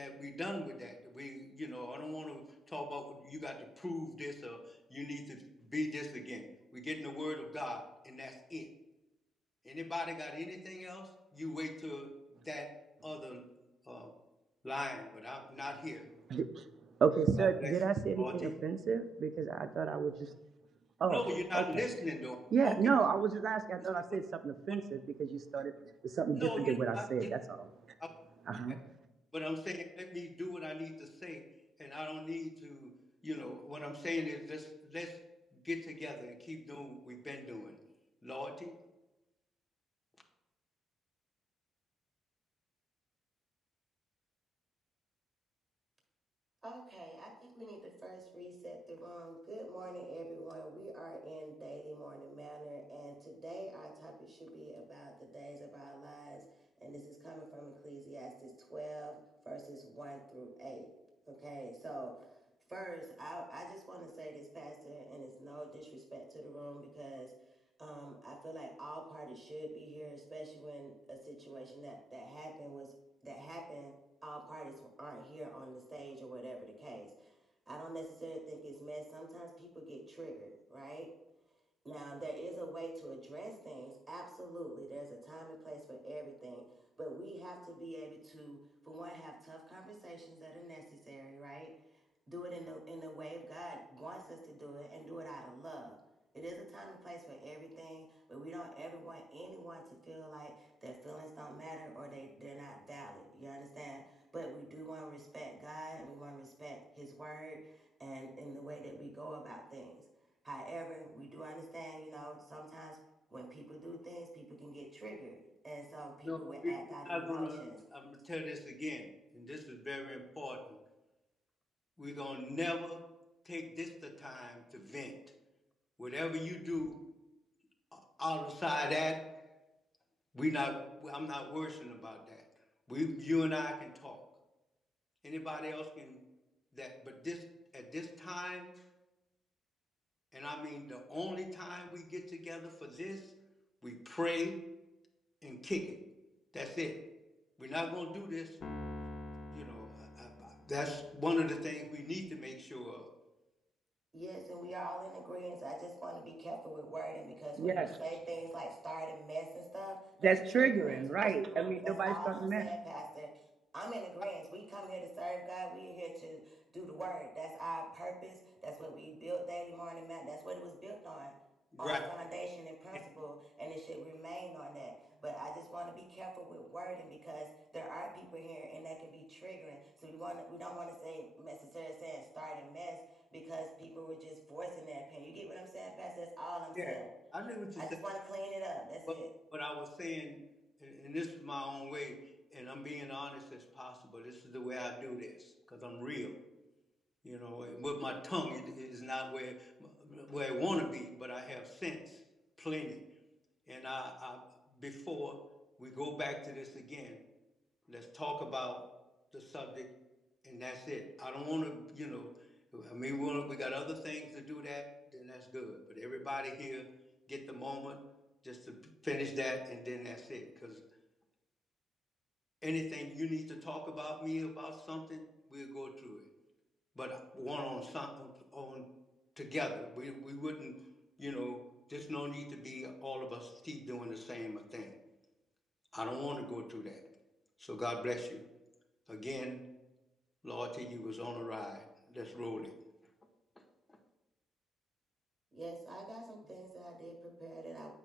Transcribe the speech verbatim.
that we done with that. We, you know, I don't want to talk about you got to prove this or you need to be this again. We get in the Word of God, and that's it. Anybody got anything else? You wait till that other uh, line, but I'm not here. Okay, sir, did I say anything offensive? Because I thought I would just... Oh, no, you're not okay. listening, though. Yeah, okay. No, I was just asking. I thought I said something offensive because you started with something no, different than what I said. That's all. Uh-huh. But I'm saying, let me do what I need to say, and I don't need to, you know, what I'm saying is let's, let's get together and keep doing what we've been doing. Loyalty. Okay, I think we need to first reset the room. Good morning, everyone. We are in Daily Morning Manor, and today our topic should be about the days of our lives, and this is coming from Ecclesiastes twelve, verses one through eight. Okay, so first, I, I just want to say this, Pastor, and it's no disrespect to the room because um, I feel like all parties should be here, especially when a situation that, that happened was that happened. All parties aren't here on the stage or whatever the case. I don't necessarily think it's mess. Sometimes people get triggered, right? Now, there is a way to address things. Absolutely. There's a time and place for everything. But we have to be able to, for one, have tough conversations that are necessary, right? Do it in the, in the way God wants us to do it and do it out of love. It is a time and place for everything, but we don't ever want anyone to feel like their feelings don't matter or they, they're not valid. You understand? But we do want to respect God and we want to respect His word and in the way that we go about things. However, we do understand, you know, sometimes when people do things, people can get triggered. And so people no, will act out of emotions. I'm going to tell this again, and this is very important. We're going to never take this the time to vent. Whatever you do outside that, we not. I'm not worrying about that. We, you and I can talk. Anybody else can that. But this at this time, and I mean the only time we get together for this, we pray and kick it. That's it. We're not going to do this. You know, I, I, that's one of the things we need to make sure of. Yes, and we are all in agreement. So I just want to be careful with wording because when yes. you say things like starting mess and stuff, that's triggering, right? I mean, nobody's talking mess. Pastor, I'm in agreement. We come here to serve God. We're here to do the word. That's our purpose. That's what we built Daily Morning Man. That's what it was built on. On right. foundation and principle, and it should remain on that. But I just want to be careful with wording because there are people here and that can be triggering. So we want to, we don't want to say necessarily saying start a mess because people were just voicing their opinion. You get what I'm saying, Pastor? That's all I'm yeah, saying. I know what you're saying. I just want to clean it up. That's but, it. But I was saying, and this is my own way, and I'm being honest as possible. This is the way I do this because I'm real. You know, with my tongue, it is not where where I want to be, but I have sense, plenty. And I, I, before we go back to this again, let's talk about the subject, and that's it. I don't want to, you know, I mean, we, want to, we got other things to do that, then that's good. But everybody here get the moment just to finish that, and then that's it. Because anything you need to talk about me about something, we'll go through it. But one on something on together, we we wouldn't, you know, there's no need to be all of us keep doing the same thing. I don't want to go through that. So God bless you. Again, Lord, to you was on a ride. Let's roll it. Yes, I got some things that I did prepare that I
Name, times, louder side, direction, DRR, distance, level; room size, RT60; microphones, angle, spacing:
voice 1, 0.0-8.7 9.6-12.7 13.0-13.4 13.9-14.1 14.6-16.0 17.4-17.7 18.2-18.6 21.1-22.4 22.6-22.8 23.8-23.9 24.7-24.8 26.3-27.3 28.0-28.1 29.3-31.4 31.8-33.0 33.2-35.2 35.5-37.8 38.2-38.7 116.2-116.7 117.0-117.6 117.9-119.1 119.3-120.8 122.0-123.0 123.4-125.1 126.0-127.0 127.9-129.4 130.3-132.4 132.9-134.2 135.2-136.2 136.7-137.4 137.7-138.8 140.3-143.3 143.8-144.6 145.4-146.0 146.5-147.0 147.6-148.6 149.5-153.1 171.7-172.0 186.8-187.0 187.3-187.8 189.5-190.4 190.8-192.2 192.5-196.4 197.2-202.2 202.6-203.0 203.7-204.4 204.7-205.4 205.8-207.2 207.9-208.8 209.3-209.9 210.4-212.3 212.7-214.9 215.1-216.9 217.3-218.0 218.4-220.8 222.6-226.3 227.0-228.9 229.4-230.8 231.2-231.6 231.9-235.0 235.9-237.0 237.6-238.4 239.1-239.6 240.4-242.7 243.9-244.0, left 1 dB, 15° left, 1 dB, 1.1 m, -41 dB
voice 2, 16.3-16.6 17.0-20.3 21.0-21.2 21.5-21.6 22.5-25.7 26.0-27.7 28.5-28.8 157.6-157.9 160.2-162.6, right 6 dB, 55° right, 11 dB, 0.5 m, -32 dB
voice 3, 46.6-56.4 56.8-60.9 61.3-62.4 62.7-67.3 67.8-72.9 73.2-73.9 74.2-77.4 77.7-81.1 81.8-86.6 87.0-91.7 92.3-96.0 96.3-110.0 110.4-113.0 113.3-117.8 154.1-161.0 161.3-163.4 163.7-171.3 171.8-187.1 187.8-189.3 245.5-247.9, right 1 dB, 30° right, 1 dB, 1.6 m, -46 dB
Piano, 148.6-151.0, left 1 dB, 60° left, 1.0 m, -46 dB
8.7 x 6.2 x 2.2 m, 0.98 s
cardioid pair, 90°, 0 cm